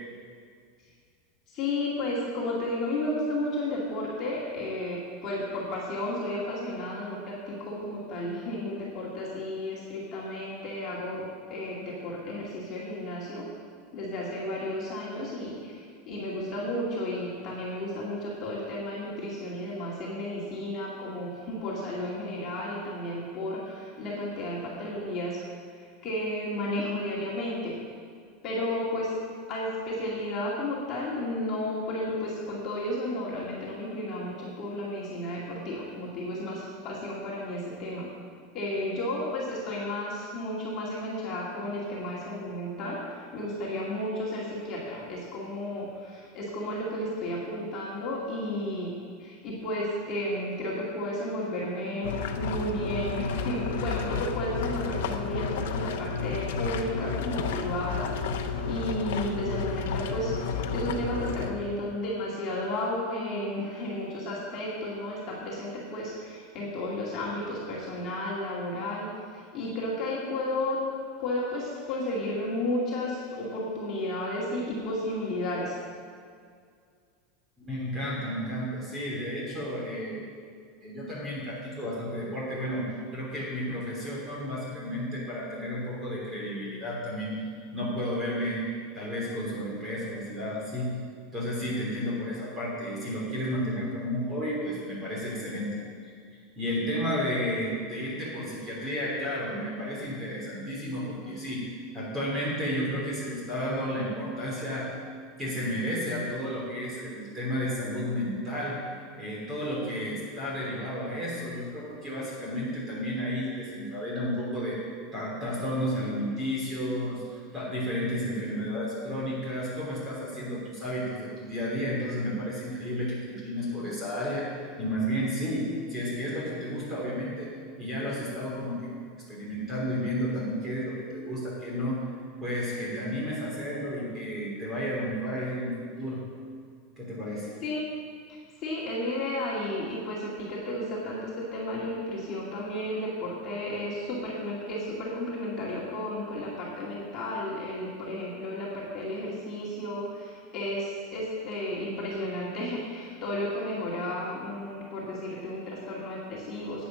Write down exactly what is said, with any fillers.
Sí, pues, como te digo, a mí me gusta mucho el deporte, eh, pues, por pasión, soy apasionada, no practico como tal un deporte así estrictamente, hago, eh, depor ejercicio de gimnasio desde hace varios años y y me gusta mucho, y también me gusta mucho todo el tema de nutrición y demás en medicina, como por salud en general y también por la cantidad de patologías que manejo diariamente. Pero, pues, a especialidad como tal, no, por ejemplo, pues, con todo y eso, no, realmente no me inclinaba mucho por la medicina deportiva. Como te digo, es más pasión para mí ese tema. Eh, yo, pues, estoy más mucho más enganchada con el tema de salud mental. Me gustaría mucho ser psiquiatra. Es como es como lo que le estoy apuntando y y, pues, em, creo que puedo desenvolverme muy bien. Bueno, creo que puedes desenvolverse muy bien tanto en la parte pública como privada. Y de salud mental, pues, es un tema que está cogiendo demasiado auge en, en muchos aspectos, ¿no? Está presente, pues, en todos los ámbitos, personal, laboral, y creo que ahí puedo, puedo pues, conseguir muchas oportunidades y, y posibilidades. Me encanta, me encanta. Sí, de hecho, eh, eh, yo también practico bastante deporte. Bueno, creo que mi profesión, básicamente para tener un poco de credibilidad también, no puedo verme tal vez con sobrepeso, obesidad, así. Entonces sí, te entiendo por esa parte. Y si lo quieres mantener como un hobby, pues me parece excelente. Y el tema de, de irte por psiquiatría, claro, me parece interesantísimo porque sí, actualmente yo creo que se le está dando la importancia que se merece a todo lo que es el tema de salud mental, eh, todo lo que está derivado a eso. Yo creo que básicamente también ahí desencadena un poco de tra- trastornos alimenticios, ta- diferentes enfermedades crónicas, cómo estás haciendo tus hábitos de tu día a día. Entonces me parece increíble que te inclines por esa área y más bien sí, si es que es lo que te gusta, obviamente, y ya lo has estado como que experimentando y viendo también qué es lo que te gusta, qué no, pues que te animes a hacerlo y que te vaya a mejor ahí en el futuro. ¿Qué te parece? Sí, sí, es mi idea y, y pues a ti que te gusta tanto este tema de la nutrición, también el deporte es súper clem- es súper complementario con, con la parte mental, el, por ejemplo, la parte del ejercicio, es este, impresionante todo lo que mejora, mm, por decirte, un trastorno depresivo,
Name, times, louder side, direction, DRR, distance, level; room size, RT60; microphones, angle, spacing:
voice 1, 1.5-13.5 13.9-25.4 25.8-27.7 28.4-29.2 29.5-38.1 38.5-69.1 69.3-70.8 71.2-75.7 137.6-137.9 138.3-156.9, left 1 dB, 30° left, -5 dB, 2.3 m, -33 dB
sound 1, 52.0-61.5, left 5 dB, 80° left, 0.9 m, -31 dB
voice 2, 77.6-80.2 80.8-82.8 83.1-87.3 87.7-91.0 91.3-95.7 96.5-101.7 101.9-104.9 105.4-114.8 115.1-124.5 124.8-127.5 127.8-128.8 129.3-132.0 132.4-135.7 136.0-136.2 137.0-137.5, equal, 15° right, -5 dB, 3.2 m, -32 dB
10.5 x 8.9 x 6.4 m, 2.1 s
supercardioid pair, 180°, 0 cm